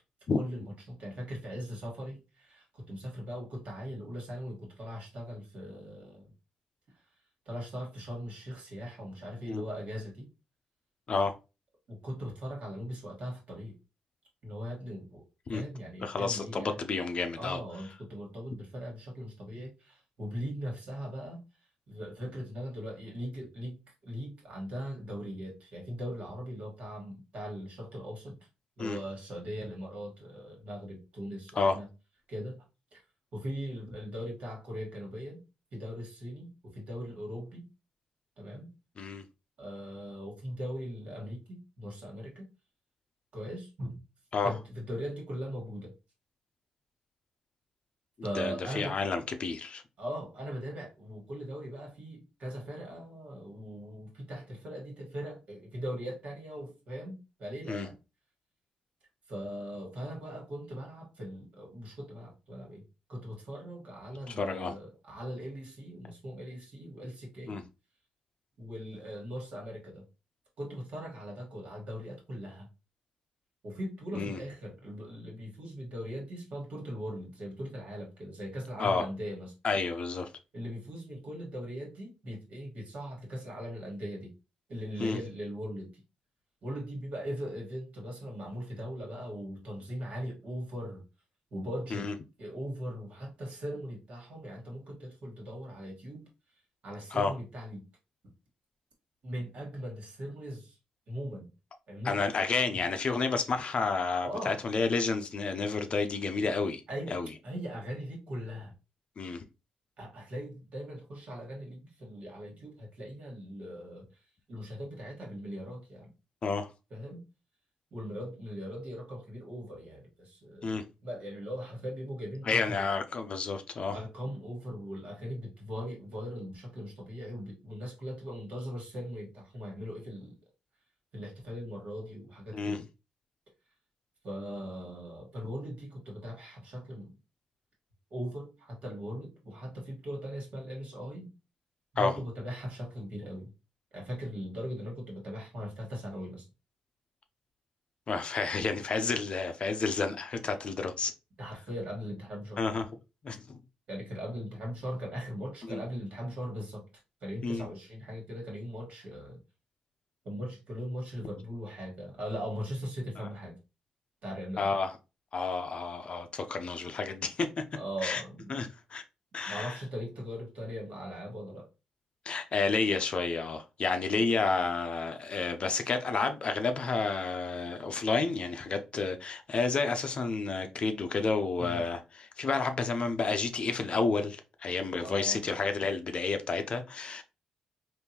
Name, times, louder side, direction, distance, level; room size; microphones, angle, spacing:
voice 1, 0.3-6.3 7.4-10.3 11.9-13.7 14.4-15.2 15.5-16.8 17.3-21.4 21.9-23.8 24.0-28.4 28.8-31.9 32.3-32.6 32.9-33.0 33.3-35.4 35.7-37.7 38.4-38.7 39.6-42.5 43.3-44.0 44.4-45.9 48.2-49.0 50.0-58.0 59.3-62.8 63.1-67.6 68.6-70.0 70.6-72.7 73.6-79.5 80.5-84.3 84.7-85.9 86.6-91.0 91.5-92.1 92.4-96.2 96.8-97.8 99.2-100.8 101.1-101.5 101.9-102.2 104.2-104.6 106.9-108.7 110.0-114.1 114.5-116.1 116.9-117.2 117.9-122.9 123.9-130.3 131.1-132.9 134.2-137.1 138.1-141.3 141.9-143.5 143.9-146.4 151.4-152.6 153.9-156.8 157.2-159.4 160.2-163.5 164.2-164.6 167.8-168.5 169.5-171.7 174.1-174.2 181.6-181.8 185.0-185.4, equal, 65° right, 1.7 m, -40 dB
voice 2, 16.0-17.6 28.8-29.0 31.6-31.8 39.0-39.2 44.3-44.5 48.3-49.8 57.7-57.9 64.3-64.7 67.5-67.6 74.1-74.4 78.8-79.1 79.6-80.3 85.0-85.2 91.9-92.1 97.1-97.3 102.0-106.8 107.1-107.3 109.2-109.4 116.4-116.7 120.6-120.9 122.5-124.0 132.5-132.8 142.0-142.1 148.1-151.1 152.6-152.9 153.2-153.6 155.7-155.8 157.4-157.6 164.6-164.9 165.3-167.5 168.0-168.2 168.5-169.0 169.3-169.8 172.3-187.2, left 4 dB, 50° left, 0.5 m, -30 dB
3.6 x 2.6 x 2.8 m
cardioid pair, 80°, 2 cm